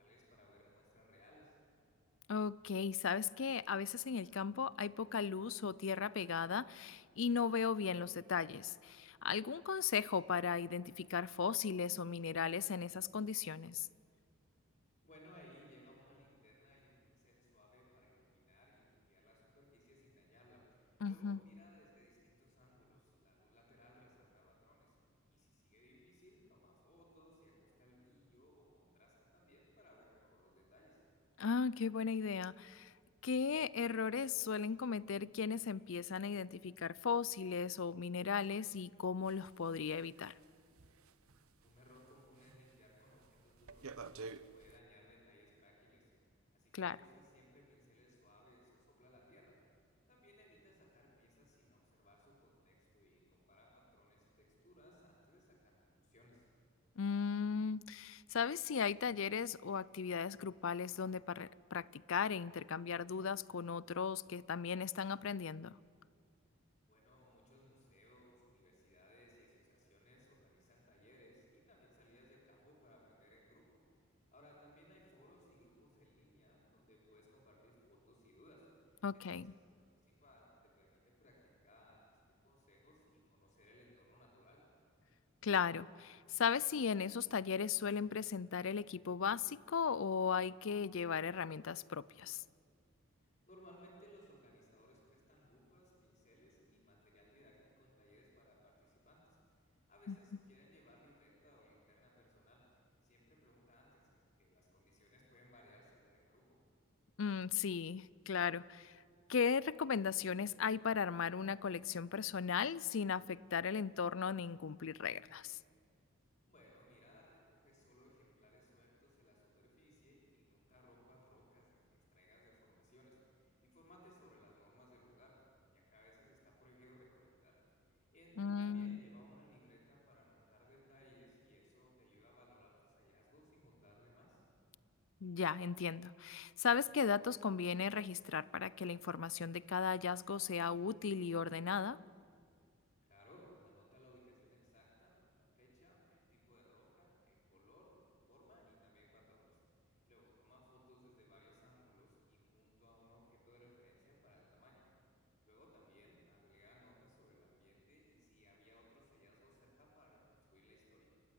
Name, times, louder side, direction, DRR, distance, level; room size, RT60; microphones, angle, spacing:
voice 1, 0.0-1.6 15.0-24.9 25.3-31.0 41.4-46.1 46.5-49.6 50.1-56.5 66.9-74.1 74.3-79.5 80.0-84.6 93.2-106.6 116.5-125.4 125.7-127.6 127.9-134.4 143.0-149.6 149.9-154.8 155.4-161.1, left 1 dB, 35° left, -8 dB, 5.6 m, -64 dB
voice 2, 2.3-13.9 21.0-21.4 31.4-32.9 33.2-40.3 46.7-47.0 57.0-65.7 79.0-79.5 85.4-92.4 100.1-100.2 107.2-108.9 109.3-115.6 128.4-129.0 135.2-142.0, left 6 dB, 60° left, 22 dB, 0.5 m, -37 dB
sound 1, 39.2-42.1 42.4-42.7 43.1-44.8, right 4 dB, 75° right, 0.9 m, -51 dB
29.5 x 14.5 x 9.8 m, 2.3 s
head